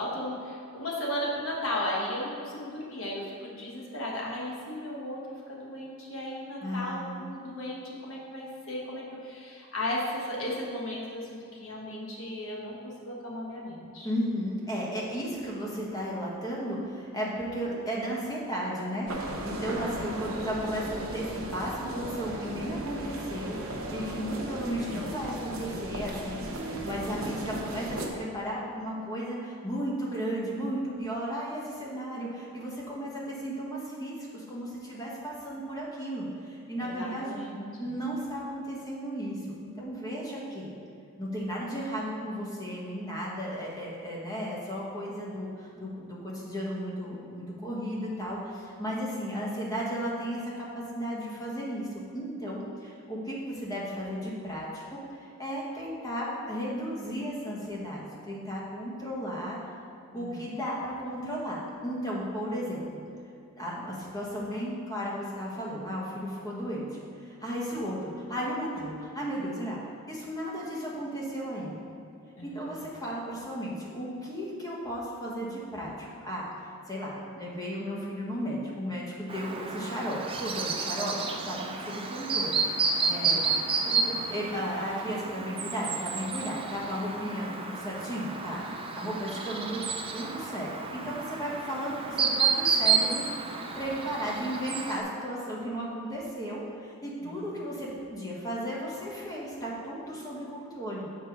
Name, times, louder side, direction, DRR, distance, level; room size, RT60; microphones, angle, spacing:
voice 1, 0.0-14.1 19.6-19.9 36.8-38.0 60.1-60.5 72.4-72.8 83.2-83.6 97.2-97.5 100.9-101.1, left 1 dB, 65° left, -4 dB, 1.3 m, -36 dB
voice 2, 6.6-7.2 14.0-37.4 37.8-40.7 41.2-51.9 52.1-59.6 60.1-63.0 63.6-66.9 67.2-69.8 70.1-71.8 72.4-76.5 76.9-81.2 81.4-83.4 83.8-89.8 90.1-101.1, equal, 15° left, -5 dB, 1.4 m, -34 dB
sound 1, 19.1-28.1, right 1 dB, 65° right, 0.9 m, -36 dB
Chirp tweet, 79.3-95.0, right 5 dB, 25° right, 0.5 m, -31 dB
6.5 x 4.8 x 5.2 m, 2.5 s
head